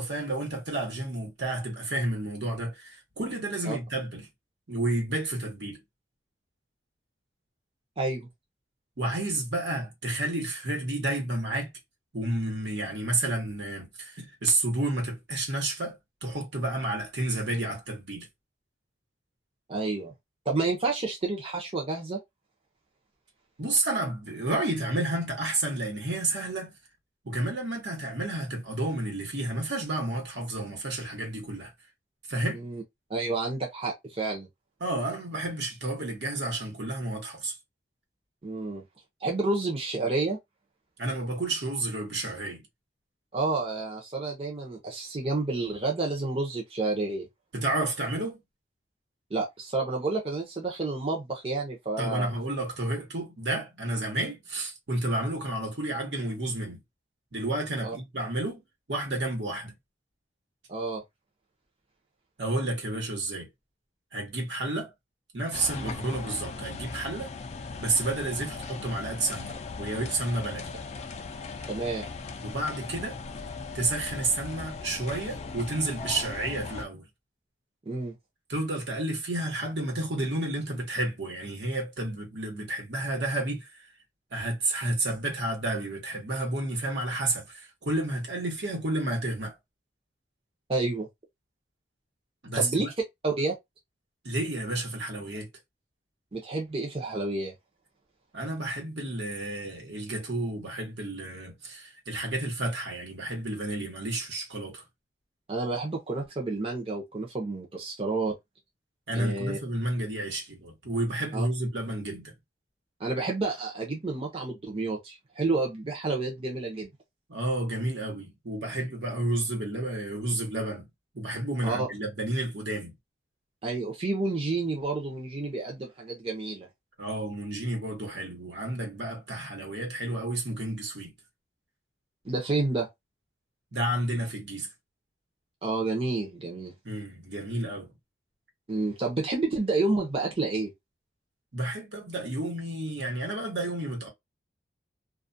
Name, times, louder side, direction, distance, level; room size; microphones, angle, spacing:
voice 1, 0.0-4.3 4.7-5.8 9.0-11.7 12.1-16.0 16.2-18.3 23.6-26.7 27.2-31.7 32.3-32.6 34.8-37.6 41.0-42.6 47.5-48.4 52.0-56.8 57.3-58.6 58.9-59.7 62.4-63.5 64.1-64.9 65.3-67.3 67.8-70.7 72.4-73.2 73.7-77.0 78.5-83.8 84.3-89.5 92.4-92.9 94.2-95.5 98.3-104.8 109.1-112.3 117.3-120.9 121.1-122.9 127.0-131.1 133.7-134.7 136.8-137.9 141.5-144.1, right 2 dB, 80° right, 1.1 m, -31 dB
voice 2, 8.0-8.3 19.7-20.1 20.5-22.2 32.5-32.8 33.1-34.5 38.4-38.8 39.2-40.4 43.3-47.3 49.3-52.3 57.8-57.9 60.7-61.0 65.8-65.9 71.7-72.1 77.9-78.1 90.7-91.1 92.5-92.9 93.2-93.6 96.3-97.5 105.5-108.3 109.1-109.6 111.3-111.5 113.0-116.9 121.6-121.9 123.6-126.7 132.2-132.9 135.6-136.7 138.7-140.7, right 3 dB, 30° right, 0.6 m, -30 dB
sound 1, 65.5-76.9, left 4 dB, 40° left, 0.3 m, -39 dB
2.4 x 2.2 x 2.6 m
head